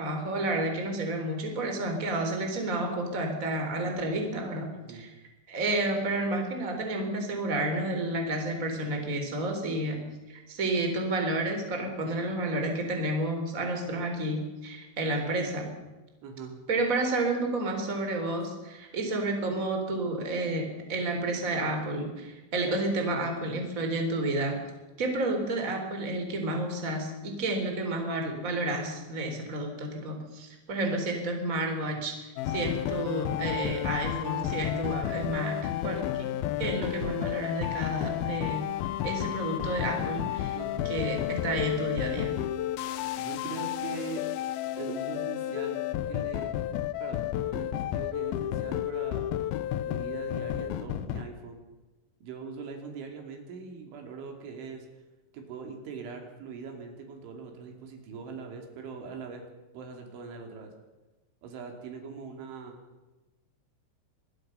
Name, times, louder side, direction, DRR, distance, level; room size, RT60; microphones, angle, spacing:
voice 1, 0.0-5.1 5.5-10.0 10.3-15.7 16.7-24.6 25.0-36.3 36.6-38.6 39.0-40.6 40.8-42.3, right 2 dB, 20° right, 4 dB, 3.5 m, -30 dB
voice 2, 4.7-5.0 16.2-16.5 40.5-40.9 43.2-44.2 44.8-46.6 47.0-47.2 47.5-49.4 49.9-51.6 52.2-54.9 55.3-59.5 59.7-60.7 61.4-62.8, right 5 dB, 75° right, 3 dB, 5.1 m, -41 dB
sound 1, 32.4-51.3, left 12 dB, 85° left, 2.1 m, -32 dB
25.5 x 20.0 x 5.7 m, 1.1 s
omnidirectional pair, 5.5 m